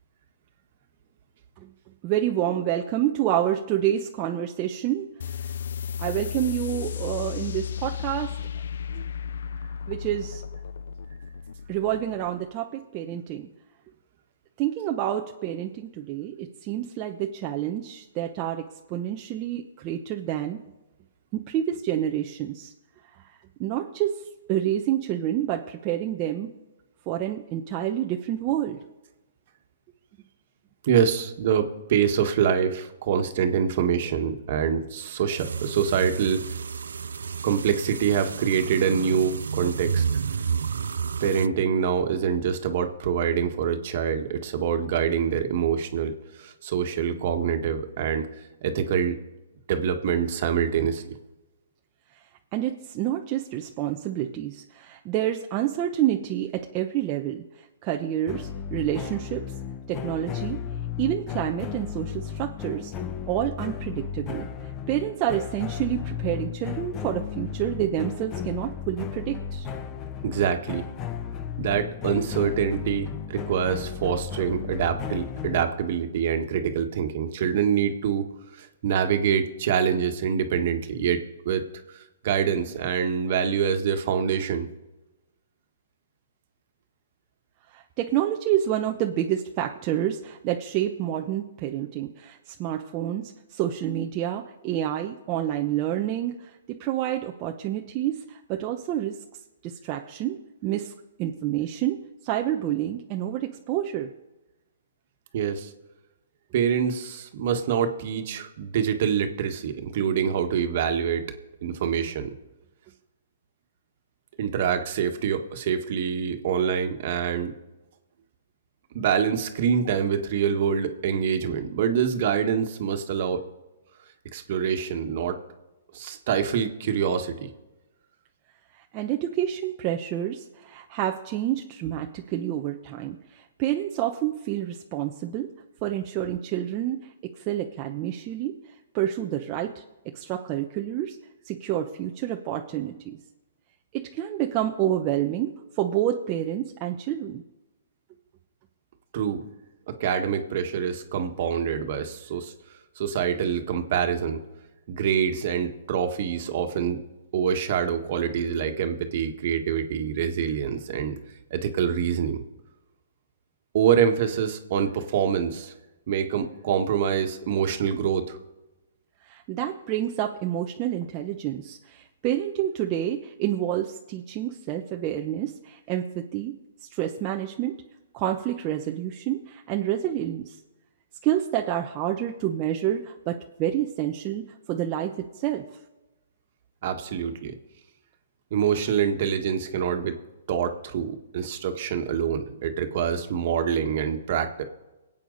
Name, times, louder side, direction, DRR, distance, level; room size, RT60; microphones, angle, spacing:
voice 1, 2.0-5.1 6.0-8.3 9.9-10.4 11.7-13.5 14.6-20.6 21.3-22.7 23.2-23.3 23.6-24.2 24.5-26.5 27.1-28.8 52.5-59.4 59.9-60.6 61.0-62.9 63.3-69.7 87.7-96.5 96.8-99.2 99.6-100.9 101.2-104.1 128.8-135.5 135.8-138.5 138.9-139.8 140.1-141.2 141.5-143.2 143.9-147.4 169.2-176.5 176.8-177.8 178.1-180.6 181.2-185.7, right 12 dB, 30° right, 2 dB, 0.9 m, -28 dB
sound 1, 5.2-12.3, left 8 dB, 70° left, 0.4 m, -34 dB
voice 2, 30.8-36.4 37.4-40.0 41.2-48.3 48.6-49.2 49.7-51.2 70.2-70.9 71.6-78.3 78.6-81.6 82.2-84.7 105.3-105.7 106.5-111.2 111.6-112.3 114.4-117.5 118.9-123.4 124.3-125.4 125.9-127.5 149.1-149.4 149.9-152.5 153.0-154.4 154.9-157.0 157.3-161.2 161.5-162.4 163.7-165.7 166.1-168.4 186.8-187.6 188.5-190.2 190.5-194.6, right 8 dB, 50° right, 6 dB, 1.6 m, -25 dB
sound 2, 35.4-41.5, right 6 dB, 80° right, 0.4 m, -30 dB
sound 3, 58.3-75.7, left 8 dB, 25° left, 1.1 m, -34 dB
23.5 x 8.5 x 4.1 m, 1.1 s
hypercardioid pair, 135°, 0 cm